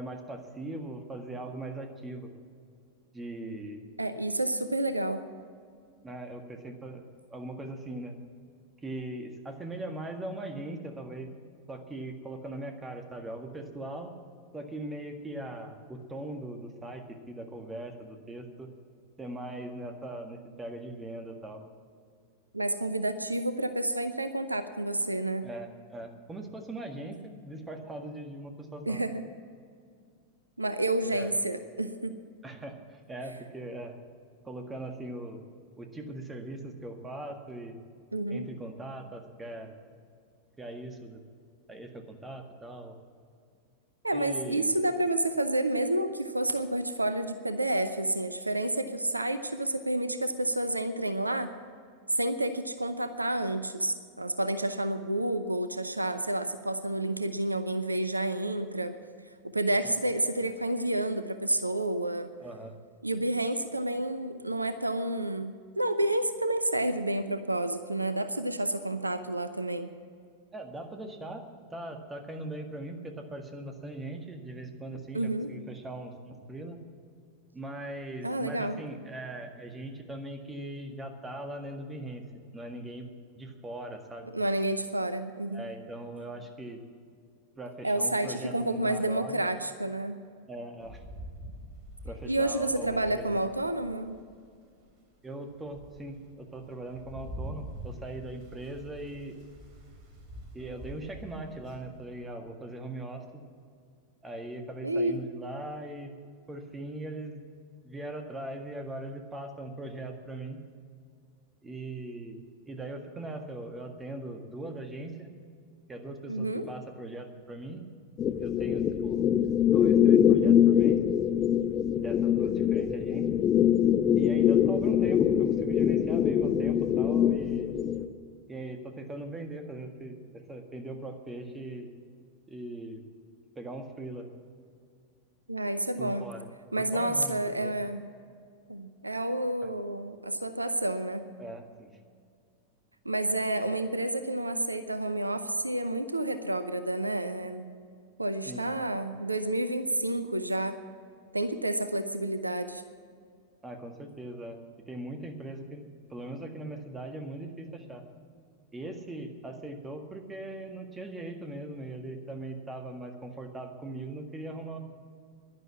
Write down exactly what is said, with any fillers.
mais passivo, fazer algo mais ativo. De, É, isso é super legal. né, eu pensei em fazer alguma coisa assim, né? Que assemelha mais a uma agência, talvez, só que colocando a minha cara, sabe? Algo pessoal, só que meio que a, o tom do, do site, aqui, da conversa, do texto, ser mais nessa, nesse pega de venda e tal. Mais convidativo para a pessoa entrar em contato com você, É, né? é, como se fosse uma agência disfarçada de, de uma pessoa só. Uma É, urgência. é porque é, colocando assim o, o tipo de serviços que eu faço e entre em contato, se quer criar isso, esse é o contato e tal. É, mas isso dá E para você fazer mesmo que fosse um portfólio de P D F, assim. A diferença é que o site você permite que as pessoas entrem lá sem ter que te contatar antes. Elas podem te achar no Google, te achar, sei lá, você posta no LinkedIn, alguém vê e já entra. O P D F você, você teria que ficar enviando para a pessoa. aham, E o Behance também não é tão. Não, o Behance também serve bem o propósito, né? Dá pra você deixar seu contato lá também. é, dá pra deixar, tá, tá caindo bem pra mim, porque tá aparecendo bastante gente, de vez em quando assim, já consegui fechar uns, uns freela. Mas, Ah, mas assim, legal. é, é gente também que já tá lá dentro do Behance, não é ninguém de fora, sabe? Não é ninguém de fora. É, Uhum. então eu acho que para É, o fechar um site fica um projeto pouco mais maior, democrático, né? para E hoje fechar você trabalha como algum. autônomo? Eu tô, sim, eu tô trabalhando como autônomo, eu saí da empresa e, e eu dei um checkmate lá, né? Falei, ah, vou fazer home office. Aí acabei saindo de Ih, lá e por fim eles vieram atrás e agora eles passam um projeto para mim. E, e daí eu fico nessa, eu, eu atendo duas agências, que é duas pessoas que passam projeto para mim. Eu tenho, tipo, dois, três projetos por mês, dessas duas diferentes agências. E ainda sobra um tempo, porque eu consigo gerenciar bem meu tempo e tal, e, e tô tentando vender, fazer esse, essa, vender o próprio peixe e, e pegar uns freela Ah, isso é por fora. bom. Por Mas fora não, nossa, né? Por, é, é o, a sua atuação, né? é, sim. Mas é uma empresa que não aceita home office é muito retrógrada, né? Pô, a gente Sim. tá em dois mil e vinte e cinco já. Tem que ter essa flexibilidade. Ah, com certeza. E tem muita empresa que, pelo menos aqui na minha cidade, é muito difícil achar. Esse aceitou porque não tinha jeito mesmo, e ele também estava mais confortável comigo, não queria arrumar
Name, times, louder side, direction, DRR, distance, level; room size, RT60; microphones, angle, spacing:
voice 1, 0.0-2.3 3.1-3.8 6.0-7.0 7.3-8.1 8.8-11.3 11.7-14.1 14.5-18.7 19.2-21.6 25.4-29.1 31.1-31.3 32.4-34.0 34.4-35.4 35.8-37.8 38.3-39.8 40.6-41.2 41.7-43.0 44.1-44.7 59.8-59.9 62.4-62.7 70.5-71.4 71.7-76.8 77.5-82.2 82.5-83.1 83.3-84.3 85.5-86.8 87.6-89.4 90.5-91.0 92.0-93.4 95.2-99.3 100.5-103.4 104.2-106.1 106.5-107.4 107.8-110.6 111.6-112.4 112.6-115.3 115.9-117.9 118.4-119.2 119.7-121.0 122.0-123.3 124.2-127.8 128.5-130.2 130.5-131.9 132.5-133.0 133.5-134.3 136.0-136.4 136.8-137.8 141.4-141.9 148.4-148.7 153.6-154.6 154.9-158.0 158.7-164.8, right 1 dB, 15° right, 5 dB, 1.7 m, -40 dB
voice 2, 4.0-5.2 22.5-25.5 28.8-29.2 30.6-32.2 38.1-38.4 44.0-51.5 52.1-58.9 59.5-62.3 63.0-69.9 75.1-75.5 78.2-78.8 84.3-85.7 87.8-90.2 92.3-94.2 104.8-105.2 116.3-116.7 135.5-136.3 136.7-138.0 138.7-141.2 143.0-147.7 148.2-150.8 151.3-152.8, right 1 dB, 85° right, 11 dB, 0.7 m, -30 dB
Rain, 90.8-94.3 94.9-95.0 95.4-102.0, equal, 35° right, 3.9 m, -45 dB
sound 1, 118.2-128.1, left 9 dB, 30° left, 0.7 m, -24 dB
11.0 x 11.0 x 8.5 m, 2.2 s
figure-of-eight pair, 90°, 0 cm